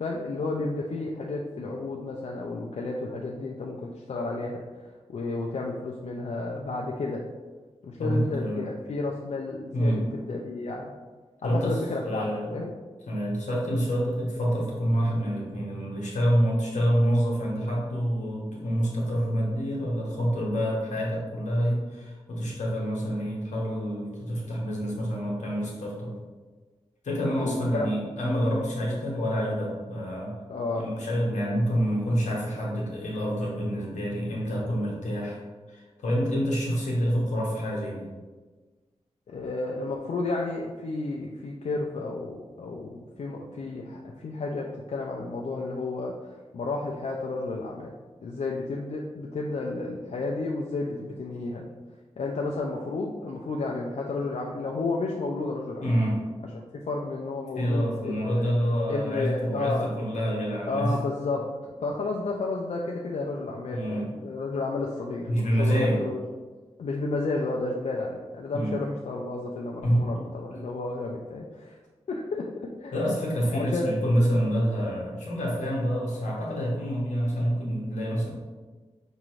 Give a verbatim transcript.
فاللي هو بيبقى فيه حاجات في العقود مثلا او الوكالات والحاجات دي انت ممكن تشتغل عليها و- وتعمل فلوس منها بعد كده. مش لازم اه انت تمام. تبقى في راس مال ثابت مم. تبدأ بيه يعني، على طب انت حسب س- الفكرة بتاعتك، آه، فاهم؟ تمام، انت سألتني السؤال ده، تفضل تكون واحد من الاتنين، اللي يشتغل مو- تشتغل موظف عند حد وتكون مستقر ماديا، ولا تخاطر بقى بحياتك كلها ايه وتشتغل مثلا ايه، تحاول تفتح بيزنس مثلا او تعمل ستارت اب. الفكرة ان انا اصلا الفكرة يعني انا ما جربتش اعيش ده ولا اعيش ده، ف اه مش عارف يعني، ممكن ما اكونش عارف احدد ايه الافضل بالنسبة لي، امتى هكون مرتاح. طب انت انت الشخصية اللي تاخد قرار في حاجة زي دي؟ آه، المفروض يعني في في كيرف او او في م- في ح- في حاجه بتتكلم عن الموضوع اللي هو مراحل حياه رجل الاعمال، ازاي بتبدا بتبدا ال- الحياه دي وازاي بت- بتنهيها. يعني انت مثلا المفروض المفروض يعني ان حياه رجل الاعمال لو هو مش مولود رجل اعمال، امم. عشان في فرق بين ان هو في اه مولود في المولود ابن ده اللي هو ابن عيلته عيلته اه كلها رجال اه اعمال. بالظبط، فخلاص ده خلاص ده كده كده رجل اعمال، فاهم؟ امم. رجل الاعمال الصغير مش شغله بمزاجه. مثلا مش بمزاجه، اه ده اجباري عليه يعني، ده مش هيروح امم. يشتغل موظف الا مرة طبعا الا هو غبي، فاهم؟ لا بس فكرة في انا ناس شايف بيكون مثلا ولادها شغل أفلام ده، بس أعتقد هيكون موجود يعني، مثلا ممكن تلاقي مثلا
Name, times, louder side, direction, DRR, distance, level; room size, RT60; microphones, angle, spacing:
voice 1, 0.0-7.2 7.8-10.9 11.4-12.7 27.2-27.9 28.9-29.0 30.5-30.9 39.3-47.9 48.2-51.7 52.2-55.9 56.5-58.5 58.9-59.9 60.7-66.2 66.8-71.8 72.1-73.0 73.5-73.9, left 3 dB, 65° left, -2 dB, 0.4 m, -32 dB
voice 2, 8.0-8.7 9.7-10.0 11.4-12.5 13.1-26.2 27.0-30.4 30.7-35.4 35.7-38.1 55.8-56.2 57.5-60.9 63.7-64.1 65.3-66.0 68.5-68.8 69.8-70.0 70.5-70.6 72.9-78.3, equal, 85° left, -4 dB, 1.0 m, -27 dB
4.5 x 2.6 x 3.1 m, 1.3 s
cardioid pair, 45°, 12 cm